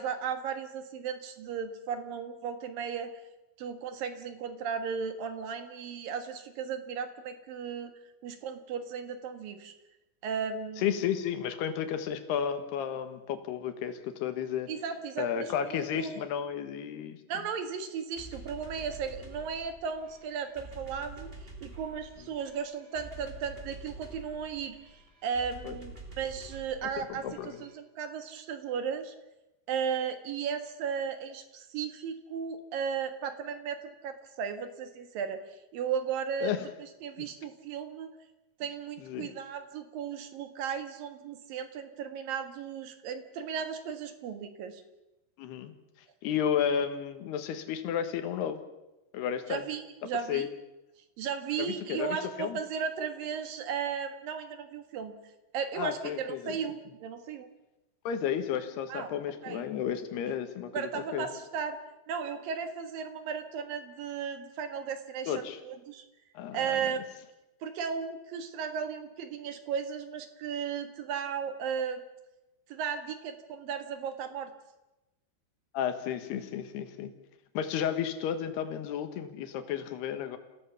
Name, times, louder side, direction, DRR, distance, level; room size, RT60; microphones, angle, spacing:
voice 1, 0.0-3.2 3.6-7.9 8.2-9.7 10.2-11.1 14.7-16.2 17.3-21.3 21.6-29.1 29.7-36.5 36.8-38.1 38.6-44.8 49.5-50.4 51.2-55.1 55.5-57.5 58.9-59.1 59.4-59.6 60.7-61.8 62.1-66.0 66.5-67.0 67.6-72.0 72.7-74.5, right 7 dB, 60° right, 9 dB, 2.8 m, -35 dB
voice 2, 10.8-14.7 15.2-17.2 25.6-25.8 27.0-27.6 36.4-36.7 37.2-37.3 39.0-39.3 45.4-45.7 46.2-48.6 49.1-49.6 50.0-50.5 51.6-52.6 55.7-56.6 58.0-61.3 65.3-65.6 66.3-66.9 75.7-77.1 77.5-80.4, left 8 dB, 70° left, 8 dB, 3.3 m, -33 dB
sound 1, 18.2-27.7, right 2 dB, 15° right, 2.1 m, -48 dB
28.5 x 16.0 x 7.0 m, 0.99 s
omnidirectional pair, 5.3 m